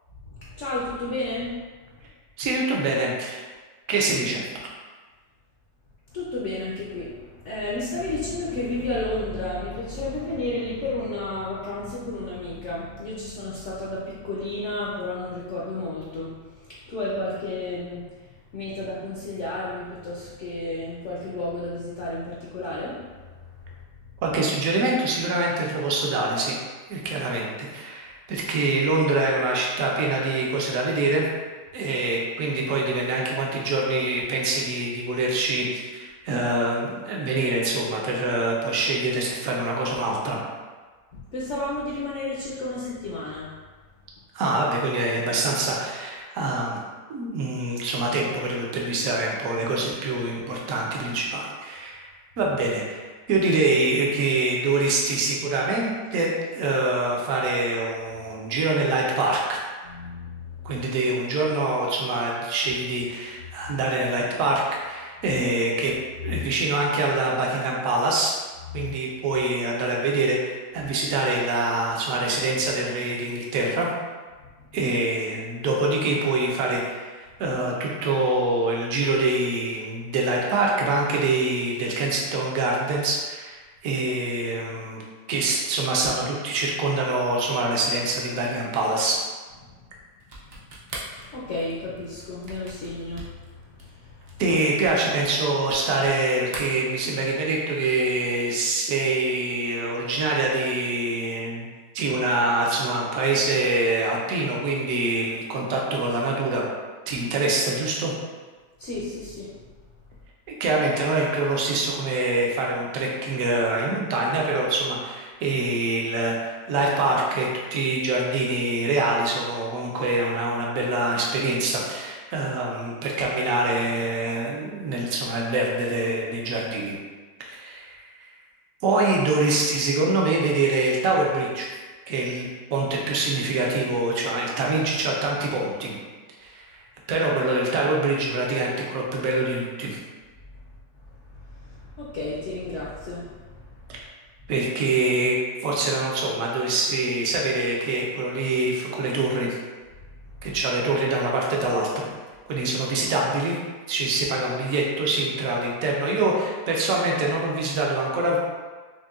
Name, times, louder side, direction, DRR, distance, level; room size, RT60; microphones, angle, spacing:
voice 1, 0.3-1.6 6.1-18.0 18.5-23.0 41.1-43.5 59.8-60.7 63.6-63.7 65.3-65.4 66.2-66.4 68.7-68.9 74.6-74.7 90.9-93.4 93.7-94.4 108.8-109.5 141.3-143.7, left 2 dB, 60° left, -6 dB, 0.7 m, -32 dB
voice 2, 2.4-3.4 3.9-4.4 24.2-26.6 26.9-31.3 31.7-40.4 44.3-46.8 47.1-52.1 52.4-59.6 60.6-65.9 66.2-68.3 68.7-73.9 74.7-85.0 85.3-89.2 94.4-101.7 101.9-106.7 107.1-108.1 110.6-127.0 127.4-128.3 128.8-131.7 132.1-135.9 136.4-140.0 143.9-144.0 144.5-145.4 145.6-149.6 150.4-152.1 152.5-153.5 153.9-158.4, right 2 dB, 65° right, -1 dB, 0.9 m, -25 dB
sound 1, 90.2-96.2 96.5-97.5, right 2 dB, 90° right, 0.5 m, -42 dB
6.3 x 2.2 x 2.4 m, 1.4 s
omnidirectional pair, 2.0 m